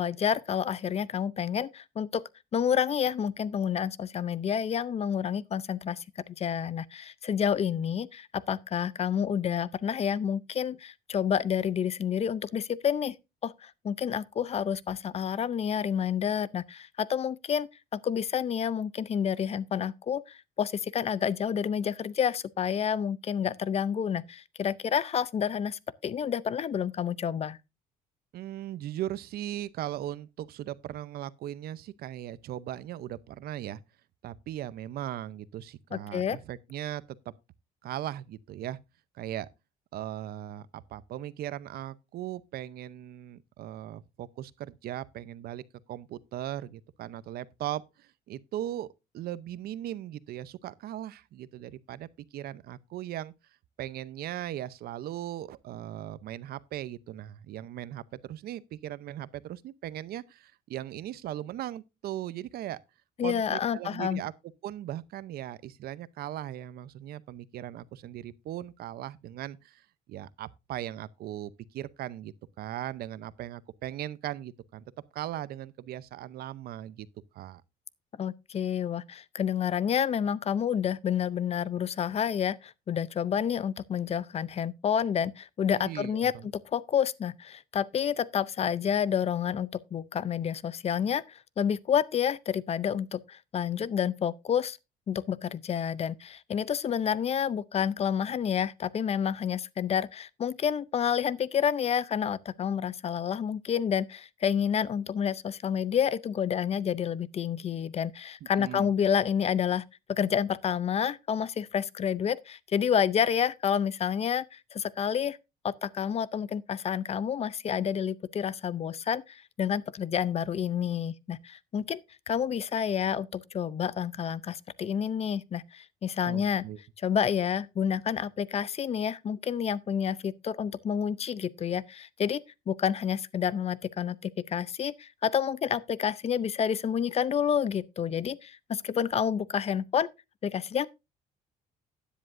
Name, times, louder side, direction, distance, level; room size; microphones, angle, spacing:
voice 1, 0.0-13.1 13.4-27.6 35.9-36.4 63.2-64.2 78.2-94.8 95.1-115.4 115.6-122.0 122.3-126.6 127.0-140.1 140.4-140.9, left 8 dB, 40° left, 0.5 m, -29 dB
voice 2, 28.3-33.8 34.2-37.0 37.8-38.8 39.2-39.5 39.9-45.6 45.9-48.9 49.1-53.3 53.8-62.8 63.2-64.3 64.6-69.8 70.1-74.8 75.1-77.1 77.3-77.6 85.7-86.5 108.6-108.9 126.2-126.8, right 12 dB, 65° right, 0.7 m, -38 dB
12.5 x 10.0 x 2.6 m
cardioid pair, 110°, 17 cm